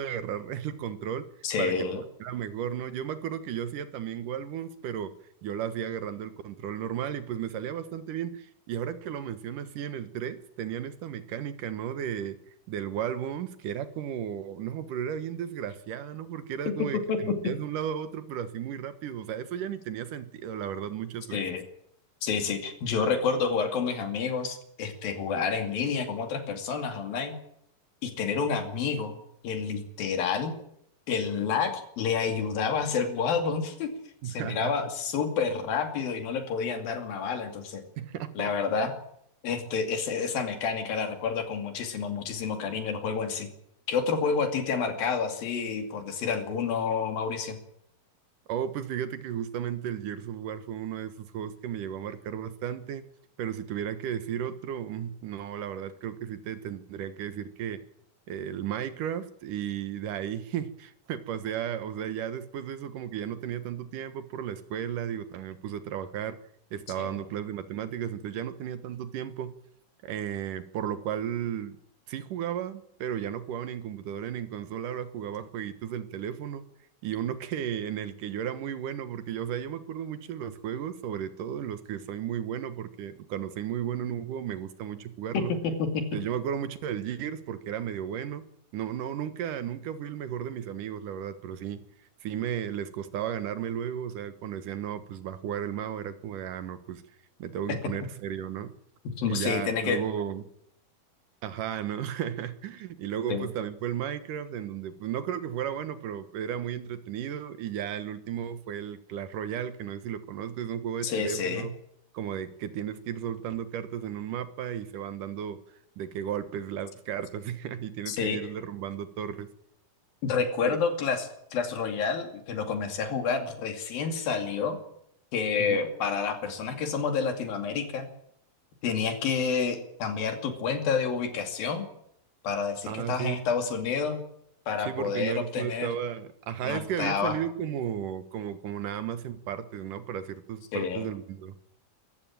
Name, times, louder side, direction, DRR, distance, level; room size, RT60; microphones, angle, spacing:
voice 1, 0.0-1.2 1.6-1.8 2.2-5.1 5.4-12.4 12.7-21.4 34.2-34.7 38.0-38.4 48.5-53.0 53.4-57.8 58.3-66.4 66.7-69.5 70.0-71.8 72.1-76.6 77.0-85.5 86.1-88.4 88.7-91.8 92.2-97.0 97.4-98.7 99.3-100.5 101.4-111.7 112.1-115.6 116.0-119.5 120.7-120.8 125.6-125.8 132.8-133.4 134.8-141.6, right 9 dB, 70° right, 11 dB, 2.9 m, -34 dB
voice 2, 1.4-2.0 17.1-17.2 21.3-21.6 22.2-27.4 28.0-29.2 29.4-30.5 31.1-33.9 34.2-37.8 38.4-39.0 39.4-43.5 43.9-47.6 67.0-67.2 85.3-85.4 85.8-86.0 97.7-97.8 99.2-100.0 103.3-103.5 111.0-111.7 118.1-118.4 120.2-124.8 125.3-128.1 128.8-131.9 132.4-134.2 134.7-135.9 136.6-137.4 140.7-141.1, left 5 dB, 90° left, 6 dB, 4.4 m, -29 dB
24.0 x 15.0 x 9.0 m, 0.73 s
omnidirectional pair, 4.0 m